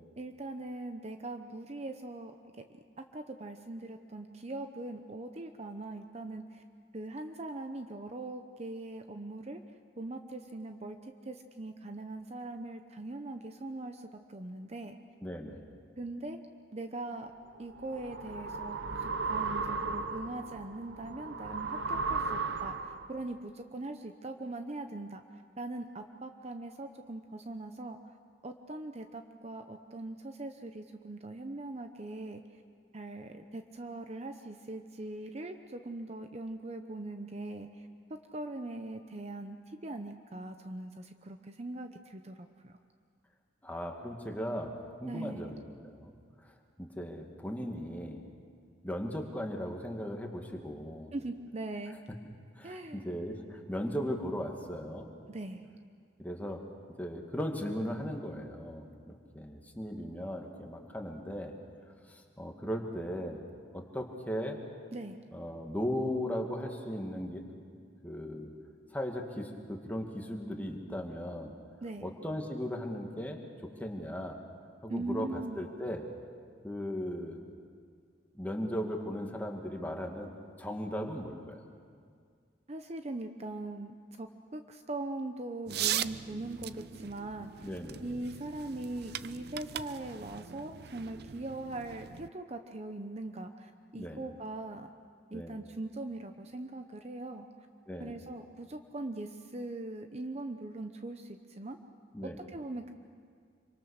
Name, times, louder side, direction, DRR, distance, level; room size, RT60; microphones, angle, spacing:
voice 1, 0.2-2.5 3.0-6.6 6.9-9.6 10.0-15.0 16.0-16.4 16.7-17.3 17.6-28.1 28.4-32.6 32.9-42.8 45.1-45.6 51.1-52.0 52.6-53.0 55.3-55.7 64.9-65.2 71.8-72.1 74.9-75.6 82.7-87.7 88.0-94.9 95.3-97.5 98.0-101.8 102.2-102.9, right 2 dB, 35° right, 7 dB, 0.8 m, -41 dB
voice 2, 15.2-15.6 43.6-44.7 45.0-46.1 46.4-46.5 46.8-48.2 48.8-51.1 52.6-55.1 56.2-56.6 57.0-61.5 62.1-63.4 63.7-64.6 65.3-67.6 68.0-68.5 68.9-71.5 72.0-73.4 73.8-74.4 74.8-76.0 76.6-77.4 78.3-80.3 80.6-81.6 87.6-88.0 93.9-94.2 95.3-95.6 97.9-98.1 102.1-102.4, equal, 10° left, 2 dB, 2.1 m, -37 dB
sound 1, 17.4-23.2, right 4 dB, 85° right, 1.2 m, -36 dB
sound 2, 85.7-92.3, right 11 dB, 60° right, 0.5 m, -39 dB
26.5 x 24.5 x 6.6 m, 2.1 s
head